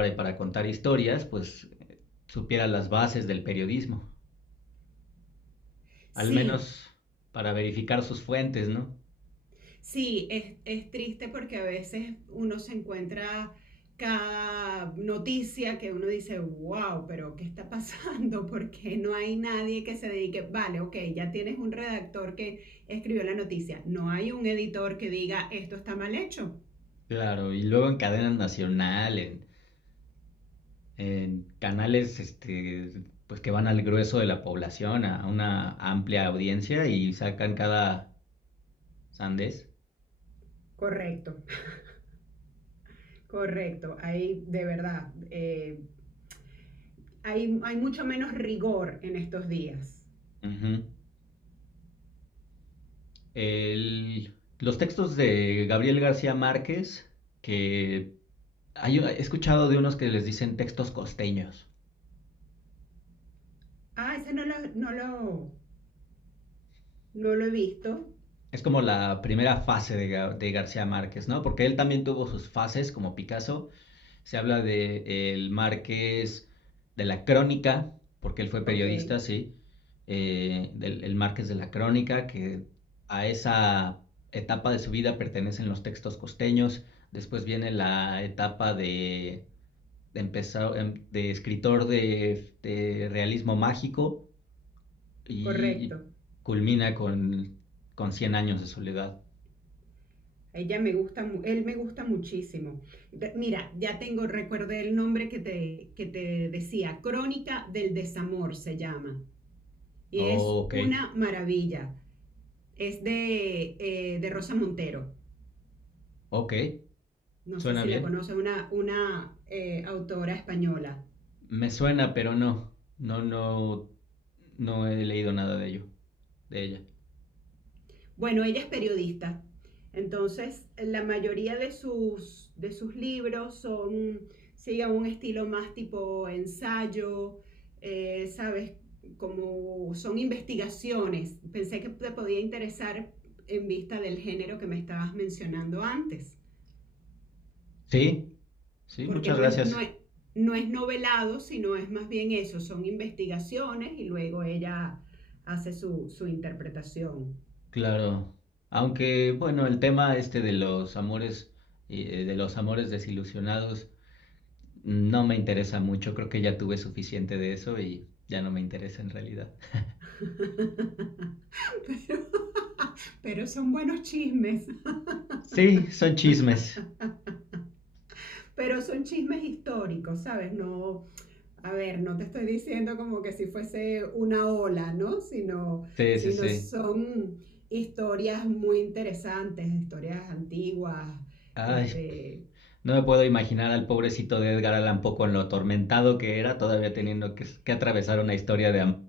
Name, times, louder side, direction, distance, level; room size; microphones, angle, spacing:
voice 1, 0.0-1.6 2.3-4.0 6.2-6.7 7.3-8.9 27.1-29.4 31.0-33.0 33.3-38.0 39.2-39.6 50.4-50.8 53.4-54.3 54.6-57.0 57.4-58.0 58.8-61.6 68.5-73.6 74.3-76.4 77.0-77.8 78.2-79.4 80.1-82.6 83.1-83.9 84.3-86.8 87.1-89.4 90.1-92.4 92.6-94.1 95.3-95.9 96.5-97.4 98.0-99.1 110.2-110.9 116.3-116.7 117.6-118.0 121.5-122.6 123.0-123.8 124.6-125.8 126.5-126.8 147.9-148.2 149.0-149.8 157.7-158.2 158.7-161.4 161.9-163.8 164.8-168.0 168.3-169.8 175.6-176.8 186.0-186.6 191.6-191.9 192.8-198.9, left 4 dB, 80° left, 0.5 m, -27 dB
voice 2, 5.9-6.6 9.6-13.5 14.0-26.6 40.8-42.0 42.9-45.9 46.5-46.7 47.2-49.9 64.0-65.5 67.1-68.1 78.7-79.1 95.4-96.0 100.5-109.2 110.1-112.0 112.8-115.1 117.5-121.0 128.2-129.5 129.9-137.3 137.8-138.7 139.0-143.1 143.5-146.3 149.1-149.9 150.4-155.0 155.5-157.4 170.0-175.5 175.7-175.8 176.3-177.7 178.1-187.4 187.7-191.2 191.6-192.4, right 3 dB, 55° right, 0.7 m, -32 dB
3.5 x 2.9 x 2.3 m
wide cardioid pair, 50°, 18 cm